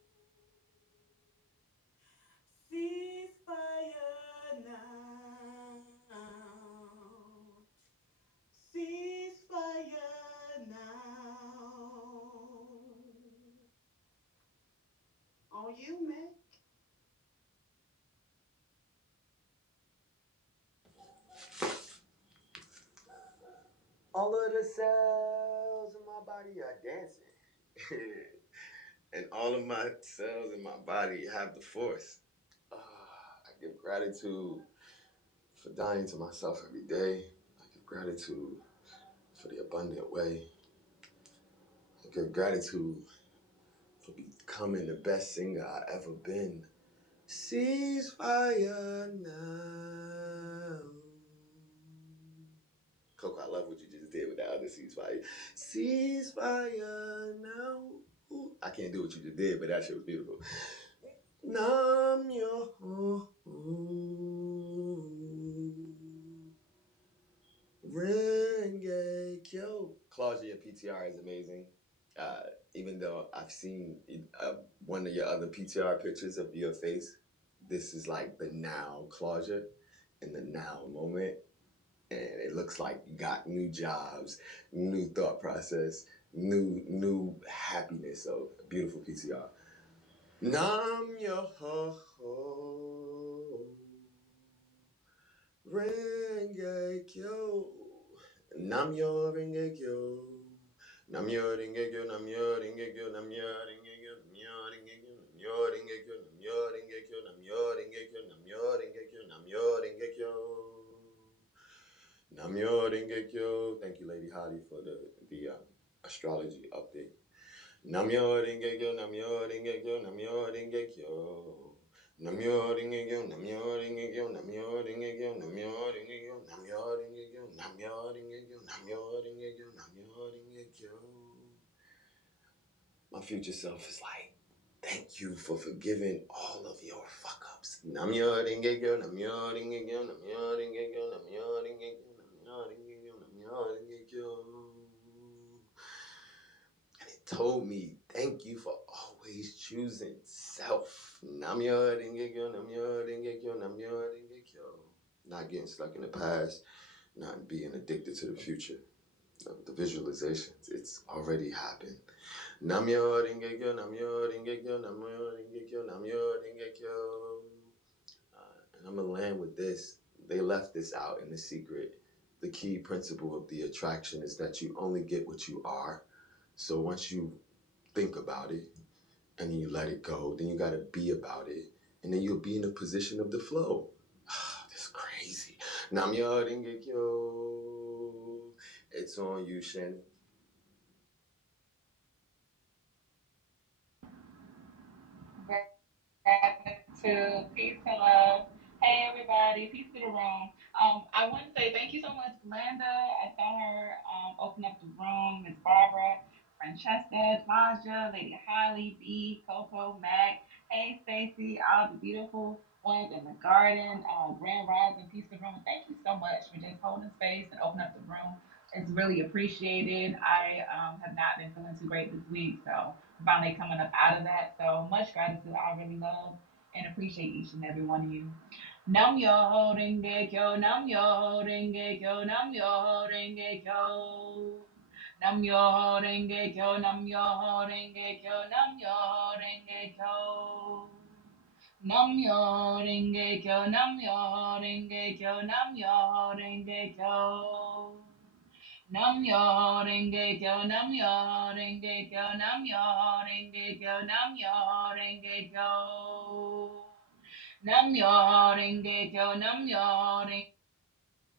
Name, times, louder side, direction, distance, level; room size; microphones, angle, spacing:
voice 1, 2.0-2.4 2.7-7.6 8.5-13.7 15.5-16.3, left 1 dB, 85° left, 0.8 m, -44 dB
voice 2, 21.0-22.0 22.7-22.8 23.1-23.6 24.1-27.1 27.8-32.1 32.7-35.1 35.6-37.3 37.6-40.5 42.0-43.2 44.0-46.7 47.3-52.5 53.2-58.0 58.3-61.1 61.4-66.5 67.8-71.7 72.2-77.2 77.6-79.6 79.9-81.3 82.1-94.1 95.6-115.6 116.0-117.1 117.3-131.6 133.1-134.3 134.8-146.6 147.0-154.9 155.2-158.8 159.5-167.7 168.3-169.9 170.3-171.9 172.4-176.3 176.6-177.4 177.9-178.8 179.4-181.7 182.0-183.8 184.3-190.0, equal, ahead, 0.5 m, -37 dB
voice 3, 194.0-195.6 196.2-206.2 206.6-210.3 210.7-212.6 212.8-218.4 218.7-222.9 223.2-226.3 226.7-234.6 234.9-241.0 241.8-248.0 248.5-256.9 257.2-260.4, right 6 dB, 90° right, 0.4 m, -30 dB
2.6 x 2.1 x 2.2 m
head